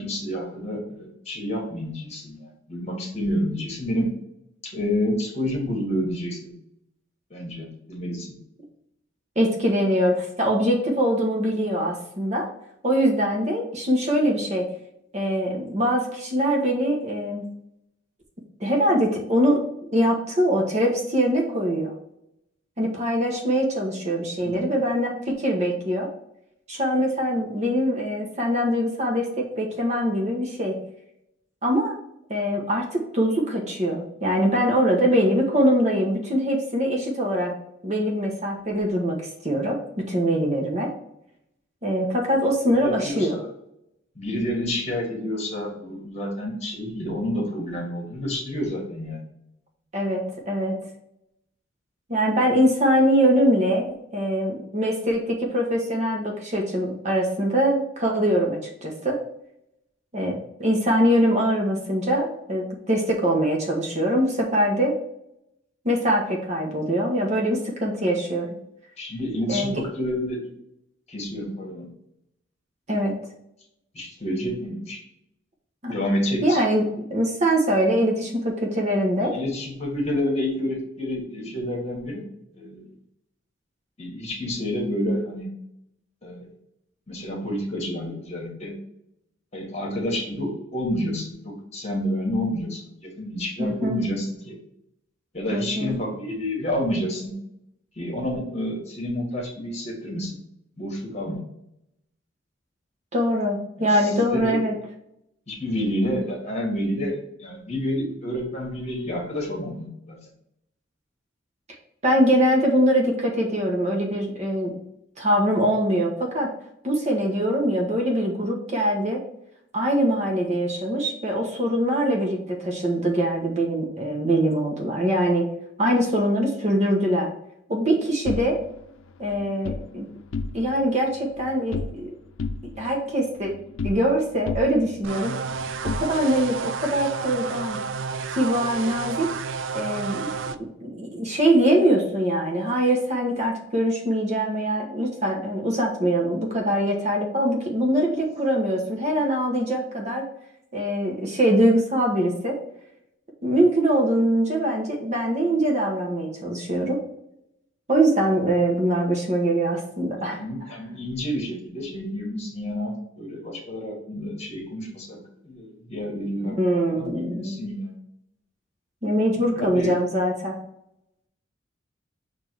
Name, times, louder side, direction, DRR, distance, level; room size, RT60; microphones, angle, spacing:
voice 1, 0.0-4.1 4.6-6.5 7.3-8.3 24.4-24.7 27.3-27.4 42.8-43.5 44.2-49.2 69.0-70.5 71.1-71.9 73.9-75.0 75.9-76.6 79.2-82.3 82.5-82.8 84.0-85.5 86.2-86.5 87.1-88.7 89.5-94.6 95.3-97.3 98.0-100.3 100.8-101.4 103.8-104.6 105.5-110.2 160.2-165.2 165.4-167.9 169.3-169.9, equal, 35° left, 0 dB, 1.7 m, -29 dB
voice 2, 9.4-12.5 12.8-14.7 15.1-17.4 18.6-19.6 19.9-21.9 22.8-26.1 26.7-30.8 31.6-31.9 32.3-37.5 37.8-40.9 41.8-43.4 49.9-50.8 52.1-59.2 60.1-64.9 65.8-68.5 69.5-69.7 72.9-73.2 75.8-75.9 76.4-76.8 77.1-79.3 93.6-94.0 95.5-96.0 103.1-104.7 112.0-114.8 115.2-116.5 116.8-119.2 119.7-125.5 125.8-127.3 127.7-128.6 129.2-130.1 130.5-132.1 132.8-133.5 133.8-135.3 135.9-137.8 138.3-139.3 139.7-140.3 140.6-150.2 150.7-152.6 153.4-157.0 157.9-160.4 166.4-167.6 169.0-170.5, equal, 35° right, -1 dB, 1.2 m, -23 dB
sound 1, 128.2-129.9 130.2-130.9 131.1-132.1 132.4-134.2 134.5-136.6, left 4 dB, 90° left, 0.5 m, -33 dB
sound 2, 135.0-140.6, right 5 dB, 75° right, 0.4 m, -31 dB
7.0 x 2.9 x 4.6 m, 0.78 s
head